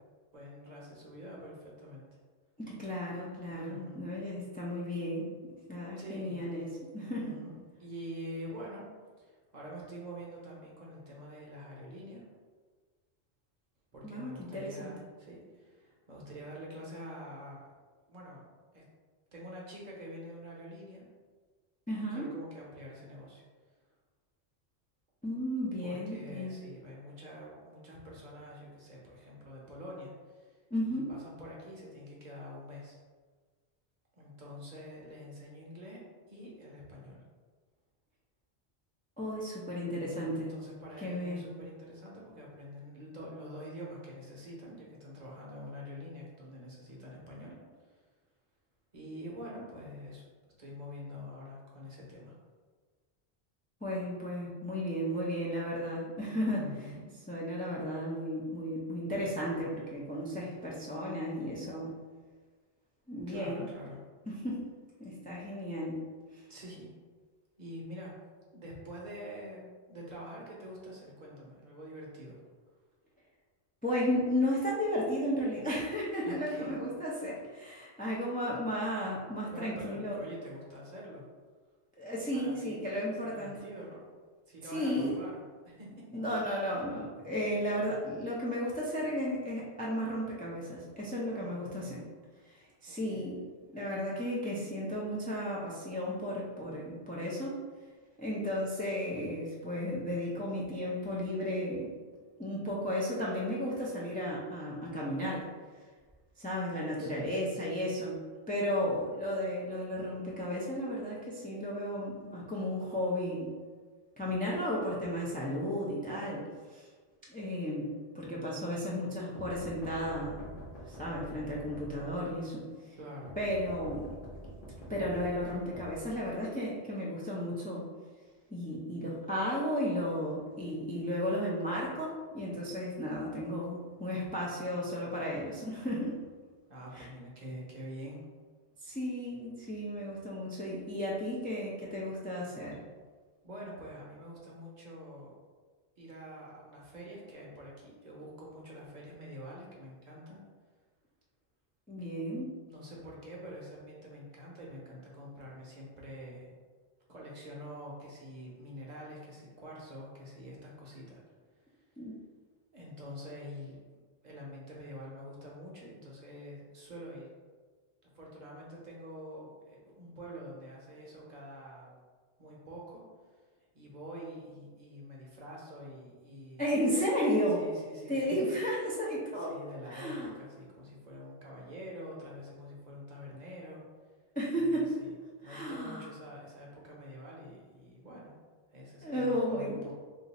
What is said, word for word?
pueden rehacer su vida perfectamente. Claro, claro, Ujú. ¿no? Está muy bien, está Sí. genial eso. Ujú. Y bueno, ahora me estoy moviendo también con el tema de las aerolíneas, porque me Ah, qué gustaría, interesante. sí, me gustaría darle clases a, bueno, es- tengo una chica que viene de una aerolínea y Ajá. quiero como que ampliar ese negocio, Mm, bien, porque sí, bien. hay muchas muchas personas, yo que sé, por ejemplo, de Polonia, y Ujú. pasan por aquí y se tienen que quedar un mes. Entonces les enseño inglés y el español. Oh, es súper interesante. Entonces para Qué ellos es súper bien. interesante porque aprenden el do- los dos idiomas que necesitan, ya que están trabajando en una aerolínea donde necesitan español. Y bueno, pues eso, estoy moviendo ahora con ese tema. Pues, pues muy bien, muy bien, la verdad. Ujú. Suena la verdad muy, muy, muy interesante porque conoces personas y eso. Claro, Bien. claro. Está genial. Sí. Y mira, después de, de trabajar, ¿qué te gusta hacer? Cuéntame, algo divertido. Pues no es tan divertido en realidad lo que me Ok. gusta hacer. Algo más, más, más Bueno, pero tranquilo. oye, ¿te gusta hacerlo? Eh, Sí, Para sí, que lo es importante. divertido, ¿no? Si no es algo Sí, raro. no, no, no, no. Eh, la verdad, lo que me gusta hacer es, es armar rompecabezas. Eso es lo que me gusta hacer. Mm, ok. Sí, la verdad que, que siento mucha pasión por, por, por eso. Entonces, pues dedico mi tiempo libre un poco a eso. También me gusta salir a, a- a caminar, ¿sabes? La Sí. naturaleza y eso. Pero lo de, lo de los rompecabezas, la verdad es que sí lo veo más como un hobby. Caminar lo hago por temas de salud y tal, eh, porque paso a veces muchas horas sentada, ¿sabes? Frente al computador y eso. Claro. Pero, pero lo de los rompecabezas, la verdad es que, que me gusta mucho y, y los hago y, lo, y, y luego los enmarco y entonces nada, tengo un espacio solo para ellos. Ah, pues mira, qué, qué bien. Sí, sí, me gusta mucho. ¿Y, y a ti qué, qué te gusta hacer? Bueno, pues a mí me gusta mucho ir a, a unas ferias que hay por aquí. Yo busco mucho las ferias medievales que me encantan. Bien. No sé por qué, pero ese ambiente me encanta y me encanta comprarme siempre. Colecciono que si minerales, que si cuarzos, que si estas cositas. Entonces, y el ambiente medieval me gusta mucho y entonces suelo ir. Afortunadamente tengo eh, un pueblo donde hace eso cada muy poco y voy y, y me disfrazo y, y ¿En sí, serio? sí, sí, ¿Te sí, disfrazas y sí, todo? de la época, así como si fuera un caballero, otras veces como si fuera un tabernero y sí, me gusta mucho esa, esa época medieval y, y bueno, ese sería mi Oh, hobby un my poco.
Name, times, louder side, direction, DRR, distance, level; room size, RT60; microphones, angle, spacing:
voice 1, 0.3-2.1 3.5-4.0 6.0-6.5 7.2-8.9 9.2-12.3 13.9-17.7 18.1-18.4 18.7-18.8 19.3-21.1 22.0-23.4 25.8-30.6 30.9-33.0 34.2-36.0 36.3-37.2 39.9-48.1 48.9-50.2 50.6-52.4 56.5-57.1 63.3-64.0 66.5-66.9 67.6-68.1 68.5-72.4 76.2-76.8 79.5-81.2 82.3-84.1 84.5-86.0 91.3-92.0 92.9-93.3 107.0-107.8 123.0-123.4 136.7-138.2 143.4-145.3 146.0-150.4 152.6-156.5 157.1-161.2 161.5-162.0 162.7-163.8 164.2-167.3 168.0-171.9 172.4-173.4 173.7-176.6 177.5-178.4 179.4-183.8 184.5-185.1 185.4-188.3 188.7-189.9, equal, 45° right, -4 dB, 0.8 m, -46 dB
voice 2, 2.6-7.4 14.0-14.9 21.9-22.3 25.2-26.6 30.7-31.1 39.2-40.5 41.0-41.4 53.8-56.6 57.3-61.9 63.1-63.6 64.3-64.6 65.0-66.0 73.8-80.2 82.0-83.6 84.7-85.2 86.1-92.0 92.5-93.5 93.7-97.6 98.2-101.9 102.4-105.4 106.4-108.2 108.5-113.5 114.2-116.4 116.7-116.9 117.3-120.4 120.9-123.0 123.4-124.0 124.9-127.9 128.5-136.2 136.9-137.1 138.8-142.8 151.9-152.5 162.0-162.1 176.6-177.6 178.1-179.5 179.9-180.3 184.4-184.9 185.4-186.1 189.0-189.8, equal, 15° left, -5 dB, 0.3 m, -34 dB
sound 1, 119.4-122.3 123.2-126.6, equal, 55° left, 0.8 m, -46 dB
2.6 x 2.4 x 4.0 m, 1.4 s
omnidirectional pair, 1.1 m